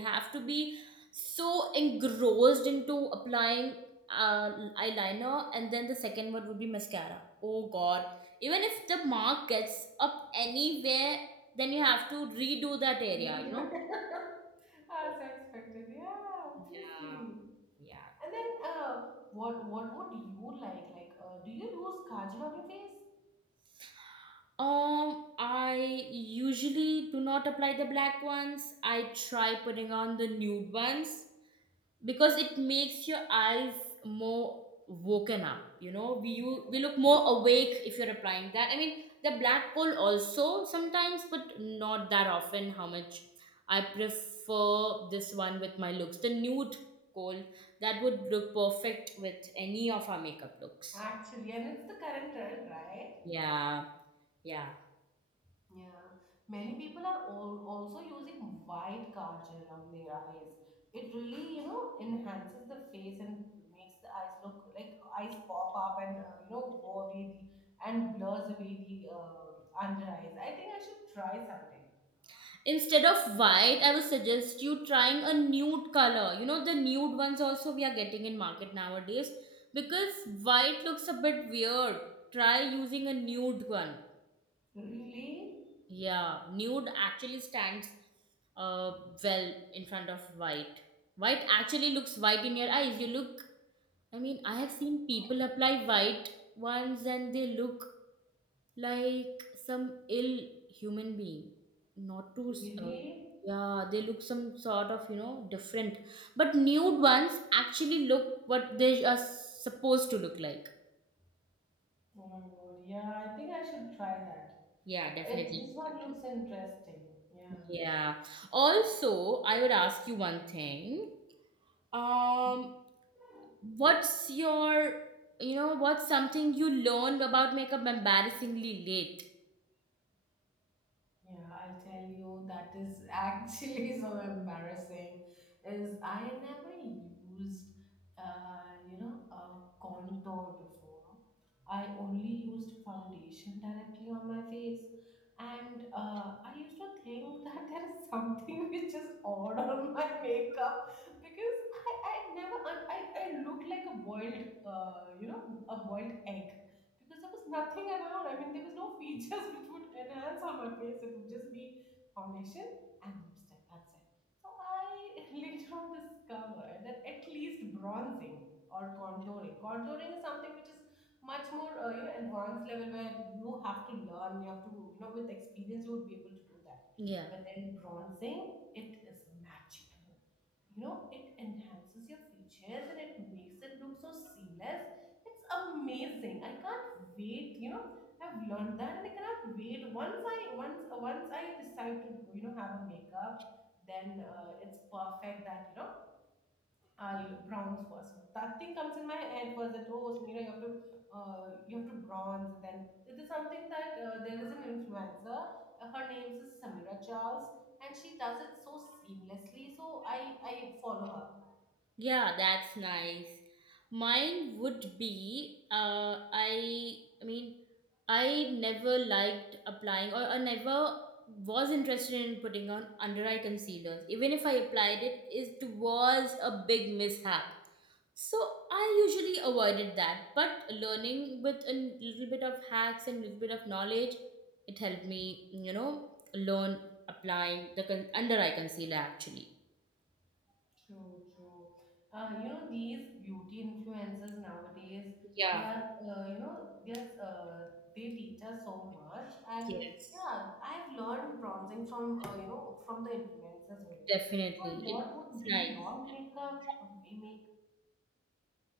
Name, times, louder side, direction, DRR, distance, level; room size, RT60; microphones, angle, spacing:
voice 1, 0.0-3.8 4.1-8.0 8.4-11.2 11.6-13.7 16.7-17.2 17.9-18.1 23.8-31.1 32.0-33.8 34.0-34.6 34.9-38.9 39.2-44.2 44.5-46.8 47.2-51.0 53.3-53.9 54.4-54.7 72.3-79.3 79.7-82.0 82.3-84.0 85.9-87.9 88.6-90.7 91.2-93.3 94.1-96.2 96.6-97.7 98.8-99.3 99.7-100.5 100.8-101.4 102.0-103.0 103.4-110.6 114.9-115.2 117.7-121.1 121.9-122.7 123.6-125.0 125.4-129.1 177.0-177.3 212.0-213.3 213.9-217.5 218.1-221.0 221.3-227.5 228.2-234.1 234.8-236.0 236.3-236.8 237.1-239.4 245.4-245.7 249.7-249.9 254.1-255.0 255.5-255.8, right 3 dB, 25° right, 8 dB, 0.5 m, -32 dB
voice 2, 13.2-17.5 18.2-23.1 36.5-36.9 50.9-53.2 55.7-56.2 56.5-60.6 60.9-67.5 67.8-71.9 72.3-72.6 79.8-80.0 84.7-85.7 88.9-89.0 94.6-94.8 95.1-95.3 102.5-103.3 112.1-114.6 115.2-117.7 122.5-122.6 123.2-123.6 131.2-137.6 138.2-141.2 141.7-145.0 145.4-156.6 157.0-161.8 162.2-164.0 164.4-170.9 171.2-176.8 177.3-180.1 180.7-184.9 185.3-193.5 193.8-196.0 197.0-207.5 207.8-211.4 240.9-241.8 242.1-254.1 254.6-257.5, equal, 5° right, 0 dB, 1.7 m, -43 dB
9.6 x 7.2 x 6.8 m, 0.98 s
head